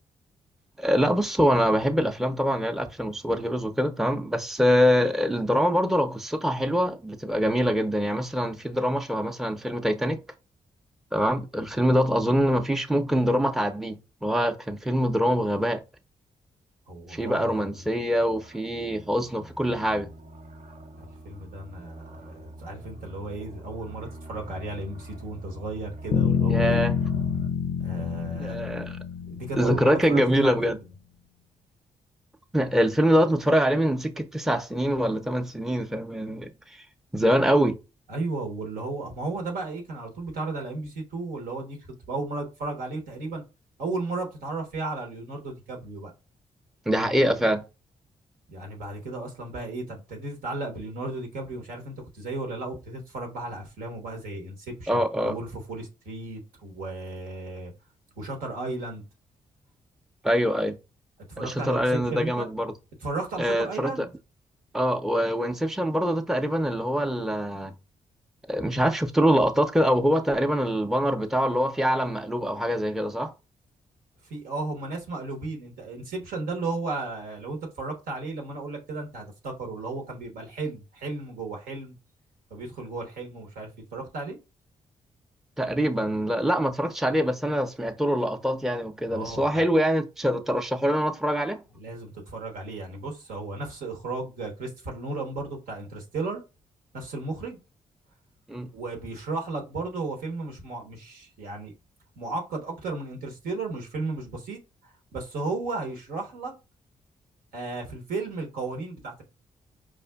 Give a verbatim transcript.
لا بص، هو انا بحب الافلام طبعا اللي هي الاكشن والسوبر هيروز وكده تمام، بس آه، الدراما برضو لو قصتها حلوه بتبقى جميله جدا. يعني مثلا في دراما شبه مثلا فيلم تايتانيك. تمام، الفيلم ده اظن مفيش ممكن دراما تعديه، اللي هو كان فيلم دراما بغباء. هو في بقى اه رومانسيه وفي حزن وفي كل حاجه. الفيلم ده انا عارف انت اللي هو ايه، اول مره تتفرج عليه على ام بي سي اتنين وانت صغير كده واللي هو ياه. آه ياه. دي كانت اول مره ذكريات كانت اتفرج فيها جميله على بجد. الفيلم. الفيلم ده متفرج عليه من سكه تسع سنين ولا ثمان سنين، فاهم يعني، زمان قوي. ايوه، واللي هو ما هو ده بقى ايه، كان على طول بيتعرض على ام بي سي اتنين، واللي هو دي كنت اول مره تتفرج عليه تقريبا، اول مره بتتعرف فيها على ليوناردو دي كابريو بقى. دي حقيقه فعلا. يعني بعد كده اصلا بقى ايه، طب ابتديت تتعلق بليوناردو دي كابريو، مش عارف انت كنت زيه ولا لا، وابتديت تتفرج بقى على افلامه بقى زي اه انسبشن اه. وولف اوف وول ستريت و وشاتر ايلاند. ايوه ايوه. اتفرجت على شاتر ايلاند انسبشن ده جامد انت؟ برضه. اتفرجت على آه، شاتر ايلاند؟ اتفرجت. اه، وانسبشن برضه ده تقريبا اللي هو ال- مش عارف، شفت له لقطات كده، او هو تقريبا البانر بتاعه اللي هو فيه علم مقلوب او حاجه زي كده، صح؟ في اه هم ناس مقلوبين. انت انسبشن ده اللي هو لو انت اتفرجت عليه، لما انا اقول لك كده انت هتفتكره، اللي هو كان بيبقى الحلم حلم جوه حلم، فبيدخل جوه الحلم ومش عارف ايه. اتفرجت عليه؟ تقريبا. لا, لا ما اتفرجتش عليه، بس انا سمعت له لقطات يعني وكده، بس هو اه لا، حلو يعني، تش- ترشحوا لي ان انا اتفرج عليه. لازم تتفرج عليه. يعني بص، هو نفس اخراج كريستوفر نولان برضو بتاع انترستيلر، نفس المخرج. مم. وبيشرح لك برضو، هو فيلم مش مع... مش يعني معقد اكتر من انترستيلر، مش فيلم مش بسيط، بس هو هيشرح لك آه في الفيلم القوانين بتاعت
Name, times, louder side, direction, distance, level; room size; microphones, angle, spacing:
voice 1, 0.8-10.2 11.1-15.8 17.1-20.1 26.5-26.9 28.4-29.0 29.6-30.8 32.5-36.8 37.1-37.8 46.9-47.6 54.9-55.4 60.2-60.8 61.4-62.7 63.4-64.1 64.7-67.7 68.5-73.3 85.6-91.6 98.5-98.7, equal, ahead, 0.5 m, -24 dB
voice 2, 16.9-17.7 21.0-26.8 27.8-28.6 29.2-30.8 38.1-43.4 43.8-46.1 48.5-57.7 58.2-59.0 61.3-62.5 63.0-64.1 74.2-82.0 82.5-84.4 89.1-89.6 91.8-96.4 96.9-97.6 98.7-101.7 102.2-106.5 107.5-109.2, right 3 dB, 80° right, 1.0 m, -34 dB
sound 1, 17.5-27.5, right 1 dB, 55° right, 0.6 m, -44 dB
sound 2, 26.1-30.1, left 8 dB, 80° left, 0.4 m, -27 dB
4.8 x 2.4 x 2.3 m
supercardioid pair, 50°, 15 cm